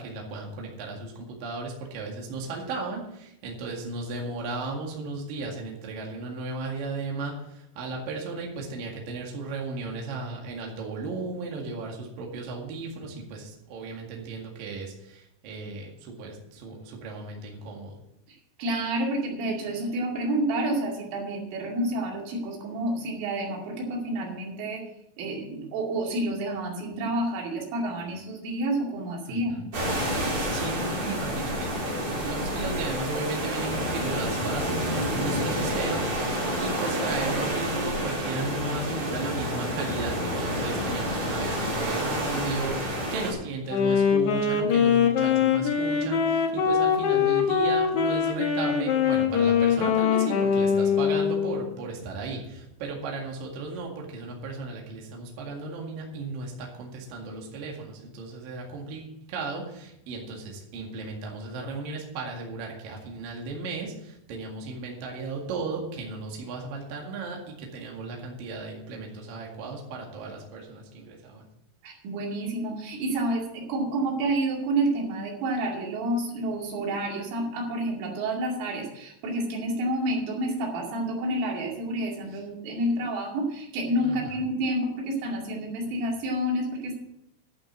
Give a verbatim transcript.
que la puedan conectar a sus computadores, porque a veces nos faltaban, entonces nos demorábamos unos días en entregarle una nueva diadema a la persona y pues tenía que tener sus reuniones a, en alto volumen o llevar sus propios audífonos y pues obviamente entiendo que es eh, supue- su- supremamente incómodo. Claro, porque de hecho eso te iba a preguntar, o sea, si también te renunciaban los chicos como sin diadema, porque pues finalmente, eh, o, o si los dejaban sin trabajar y les pagaban esos días, o cómo Ujú. hacían. Sí, porque imagínate, digamos que las diademas obviamente vienen configuradas para nuestro sistema y pues traer lo mismo cualquiera no aseguran la misma calidad. Entonces teníamos a veces mucho audio, que los clientes no escuchan o que los muchachos no escuchan y pues al final del día no es rentable. Bueno, para la persona tal vez sí, porque le estás pagando por, por estar ahí, pero para nosotros no, porque es una persona a la que le estamos pagando nómina y no está contestando los teléfonos. Entonces era complicado y entonces implementamos esas reuniones para asegurar que a final de mes teníamos inventariado todo, que no nos iba a faltar nada y que teníamos la cantidad de implementos adecuados para todas las personas que ingresaban. Buenísimo. ¿Y sabes eh, cómo, cómo te ha ido con el tema de cuadrarle los, los horarios a, a, por ejemplo, a todas las áreas? Porque es que en este momento me está pasando con el área de seguridad y salud en el trabajo, que nunca Ujú. tienen tiempo porque están haciendo investigaciones, porque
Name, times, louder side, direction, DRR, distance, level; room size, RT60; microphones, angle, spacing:
voice 1, 0.0-18.0 29.3-29.7 30.3-36.3 36.6-71.4 82.3-82.4 84.0-84.4, right 3 dB, 55° right, 0 dB, 3.3 m, -35 dB
voice 2, 18.6-24.9 25.2-29.7 71.8-87.0, right 1 dB, 90° right, -1 dB, 5.1 m, -29 dB
sound 1, 29.7-43.3, equal, 35° right, 4.0 m, -29 dB
Wind instrument woodwind instrument, 43.7-51.7, left 7 dB, 70° left, 1.8 m, -23 dB
11.5 x 6.1 x 8.1 m, 0.81 s
omnidirectional pair, 5.6 m